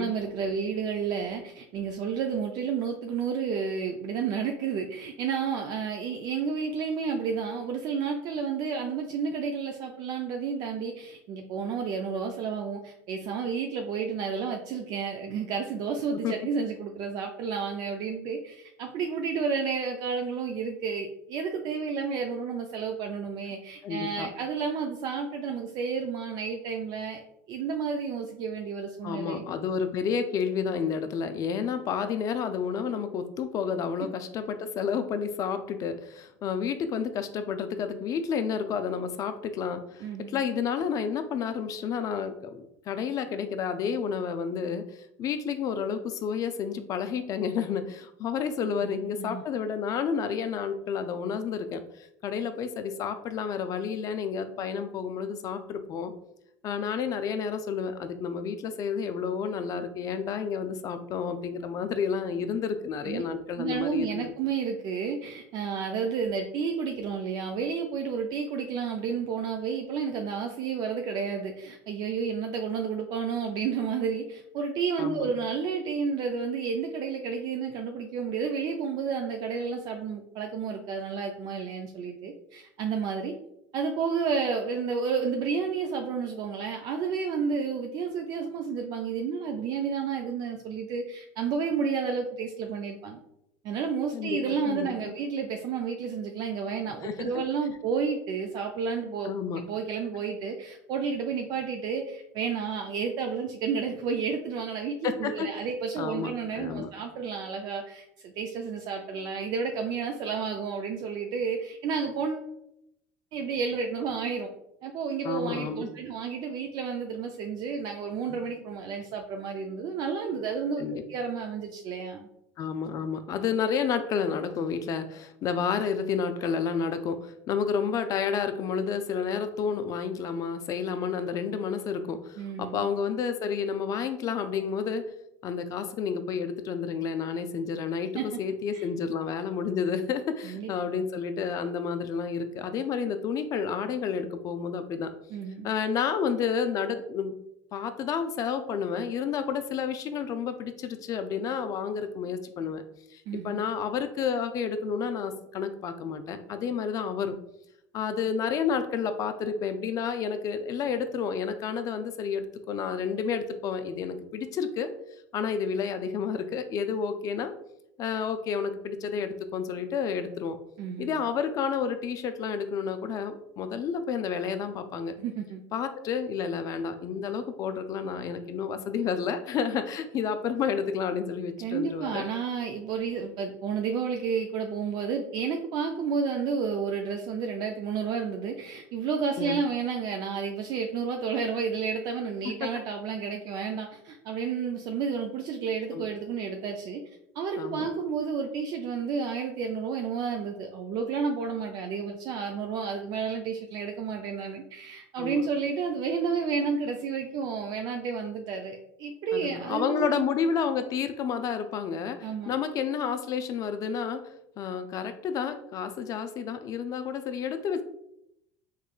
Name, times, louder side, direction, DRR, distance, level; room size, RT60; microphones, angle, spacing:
voice 1, 0.0-27.2 27.5-29.4 40.0-40.4 48.8-49.4 63.0-63.2 63.6-83.3 83.7-93.2 93.6-99.3 99.6-112.5 113.3-114.5 114.8-120.8 121.1-122.3 132.4-132.9 138.1-138.2 138.7-138.8 140.4-140.7 145.3-145.7 153.3-153.6 170.8-171.2 175.2-175.6 181.6-197.0 197.4-210.2 212.2-212.5, right 6 dB, 55° right, 3 dB, 0.4 m, -31 dB
voice 2, 23.8-24.3 29.0-44.8 45.2-56.1 56.6-64.2 75.0-75.3 94.1-95.1 97.0-97.4 99.2-99.6 105.0-105.7 106.0-106.9 115.2-115.9 118.3-118.4 120.8-121.0 122.6-135.1 135.4-145.1 145.6-147.3 147.7-152.8 153.1-157.4 157.9-164.9 165.3-167.5 168.0-170.6 171.0-175.1 175.7-182.2 189.4-189.6 192.4-192.7 195.9-196.1 197.6-197.9 205.2-205.4 209.3-214.2 214.6-217.8, left 6 dB, 45° left, 9 dB, 0.4 m, -30 dB
3.5 x 3.1 x 2.4 m, 0.79 s
supercardioid pair, 105°, 8 cm